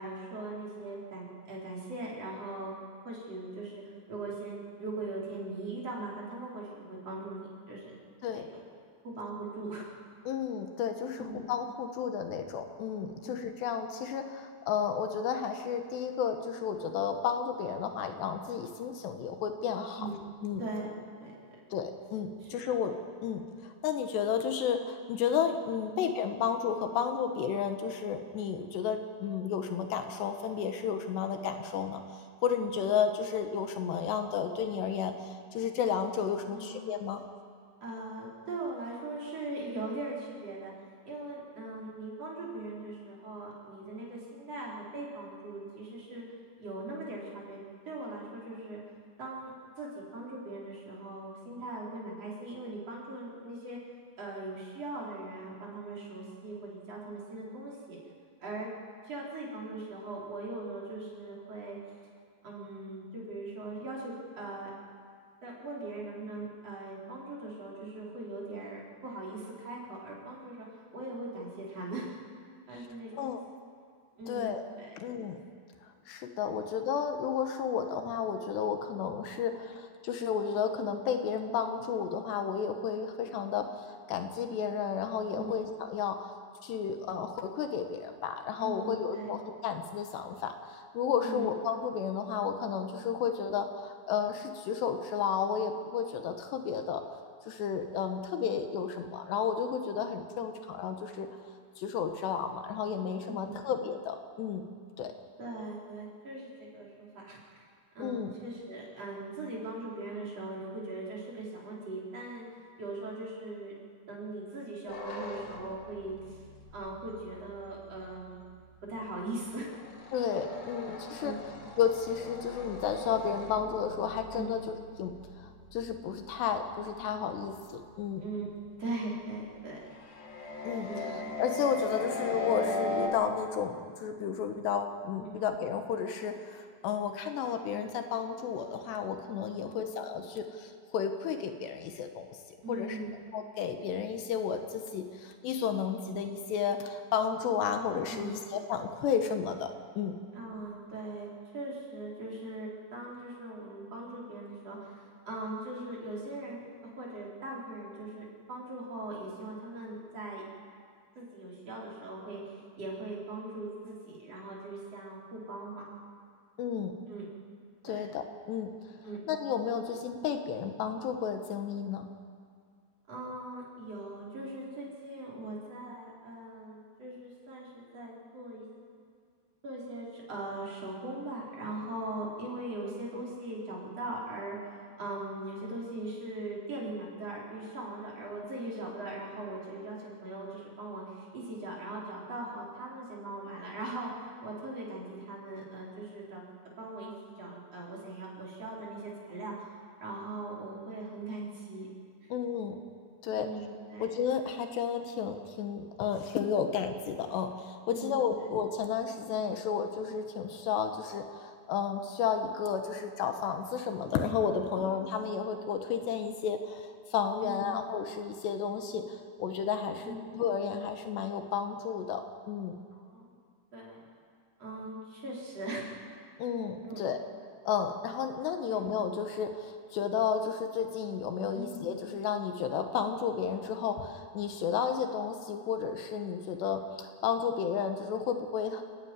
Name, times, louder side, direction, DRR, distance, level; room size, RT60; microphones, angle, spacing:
voice 1, 0.0-2.7 3.0-8.0 8.2-8.4 9.0-9.8 11.1-11.4 20.0-20.1 20.6-20.9 21.2-21.3 22.4-22.6 25.9-26.0 36.5-36.8 37.8-40.7 41.0-46.2 46.6-47.6 47.9-48.8 49.2-49.5 49.8-53.8 54.2-58.0 58.4-58.7 59.0-61.8 62.4-64.7 65.4-70.7 70.9-72.1 72.7-73.2 74.2-74.9 76.5-76.6 85.3-85.5 88.6-89.3 91.2-91.4 103.3-103.6 105.4-107.6 107.9-112.5 112.8-113.7 114.1-116.4 116.7-118.5 118.8-119.7 121.2-121.4 124.3-124.5 128.2-129.8 130.8-131.1 135.2-135.3 139.6-139.8 142.6-143.1 148.1-148.3 150.3-151.3 151.5-160.5 161.2-165.9 167.1-167.2 167.8-168.0 169.0-169.2 173.1-178.6 179.6-196.4 196.8-199.8 200.0-201.9 202.2-202.3 203.4-204.1 207.9-208.5 214.7-215.1 217.4-217.8 220.0-220.3 222.9-223.3 223.7-224.0 224.6-225.8 226.8-227.0 228.7-228.8 231.5-231.7, right 2 dB, 35° right, -4 dB, 4.8 m, -40 dB
voice 2, 10.3-20.1 20.4-20.6 21.7-32.0 32.4-37.2 73.2-73.4 74.3-74.6 75.0-75.4 76.1-86.3 86.6-97.0 97.5-101.3 101.8-104.6 105.0-105.1 108.0-108.3 120.1-121.3 121.8-125.1 125.4-128.2 130.6-142.3 142.7-143.0 143.3-150.2 166.6-166.9 167.8-168.7 169.3-172.1 202.3-202.8 203.2-203.5 204.0-222.8 226.4-227.2 227.7-238.8, left 7 dB, 75° left, 6 dB, 3.1 m, -32 dB
sound 1, 114.9-119.4 119.7-129.2 129.8-133.1, left 3 dB, 45° left, 2.9 m, -40 dB
29.0 x 11.0 x 9.5 m, 2.1 s
omnidirectional pair, 5.2 m